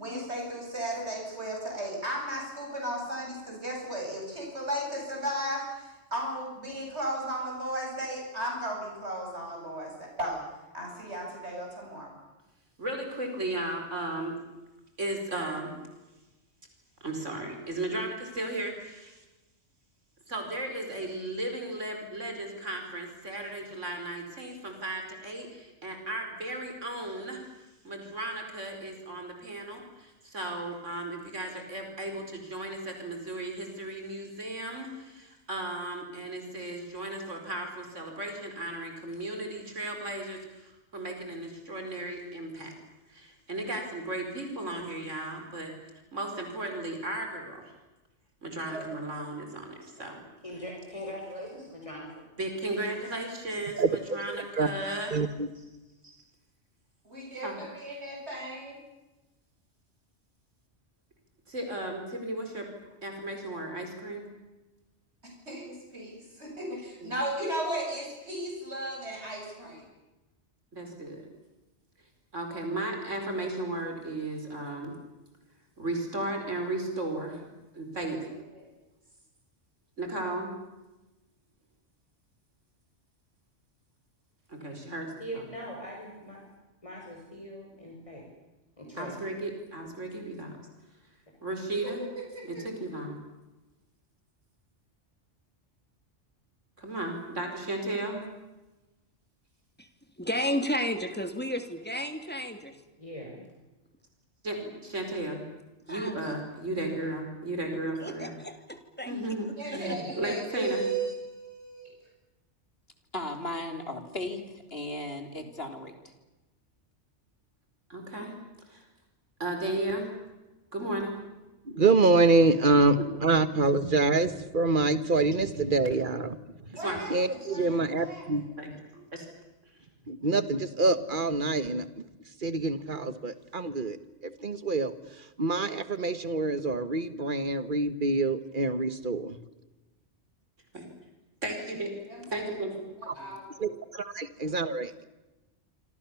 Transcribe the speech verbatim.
Wednesday through Saturday, twelve to eight. I'm not scooping on Sundays because guess what? If Chick-fil-A can survive on being closed on the Lord's Day, I'm going to be closed on the Lord's Day. I'll see y'all today or tomorrow. Really quickly, y'all, um, is, um, I'm sorry, is Madronica still here? So there is a Living Le- Legends Conference Saturday, July nineteenth from five to eight, and our very own Madronica is on the panel. So um, if you guys are able to join us at the Missouri History Museum, um, and it says, join us for a powerful celebration honoring community trailblazers who are making an extraordinary impact. And they got some great people on here, y'all, but most importantly, our girl, Madronica Malone, is on it. So congratulations, Madronica. Big congratulations, Madronica. We definitely be in that thing. T- um, Tiffany, what's your affirmation word? Ice cream? It's peace. No, you know what? It's peace, love, and ice cream. That's good. Okay, my affirmation word is um, restart and restore faith. Nicole? Okay, she heard. Still, no, I my mine was still in faith. I was gonna give I was gonna give you those. Rashida, it took you long. Come on, Doctor Chantel. Game changer, because we are some game changers. Yeah. Chantel, you uh you that girl. You that girl. Thank you. Lady Tina. Uh, mine are faith and exonerate. Okay. Uh, Danielle, good morning. Good morning. Um, I apologize for my tardiness today, y'all. And my nothing, just up all night and steady getting calls, but I'm good. Everything's well. My affirmation words are rebrand, rebuild, and restore. Thank you. Thank you. Exonerate.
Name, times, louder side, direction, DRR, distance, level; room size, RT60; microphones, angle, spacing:
voice 1, 0.0-10.4 10.7-12.1 48.5-48.8 57.1-58.8 65.5-69.8 77.9-78.2 78.5-78.6 91.8-92.1 92.3-92.6 109.6-111.9 126.8-128.3 142.1-142.5 143.1-143.7, right 1 dB, 65° right, 0 dB, 8.5 m, -35 dB
voice 2, 12.8-14.3 15.0-15.8 17.0-19.2 20.3-42.7 43.1-45.7 46.1-47.7 48.4-50.2 52.4-55.2 56.0-56.2 57.4-57.6 61.5-62.7 63.0-64.3 67.0-67.1 70.7-71.2 72.3-75.0 75.8-77.5 77.7-78.2 80.0-80.5 84.5-85.4 88.9-90.7 91.4-92.0 92.5-93.2 96.8-98.2 104.4-105.4 105.9-108.4 109.0-110.9 117.9-118.3 118.7-118.8 119.4-120.1 120.7-121.1 126.7-127.0 127.5-127.6 128.6-129.3 140.7-140.8 141.4-141.9 142.3-142.8 143.2-143.3, right 1 dB, 85° right, 4 dB, 5.2 m, -35 dB
voice 3, 50.4-52.3 54.5-54.7 85.2-86.4 86.8-88.3 88.8-89.2 103.0-103.4, equal, 25° left, 0 dB, 6.0 m, -41 dB
voice 4, 54.3-54.7 55.1-55.5 121.7-126.4 127.1-128.4 130.1-132.0 132.4-134.0 134.2-134.9 135.4-139.4 143.1-143.2 143.6-145.0, right 3 dB, 45° right, 12 dB, 1.7 m, -26 dB
voice 5, 100.2-102.7 105.9-106.1 108.0-110.0, equal, 10° left, 7 dB, 2.9 m, -33 dB
voice 6, 113.1-114.5 114.7-115.9, left 1 dB, 55° left, 5 dB, 4.0 m, -36 dB
27.0 x 26.5 x 7.1 m, 1.1 s
omnidirectional pair, 1.2 m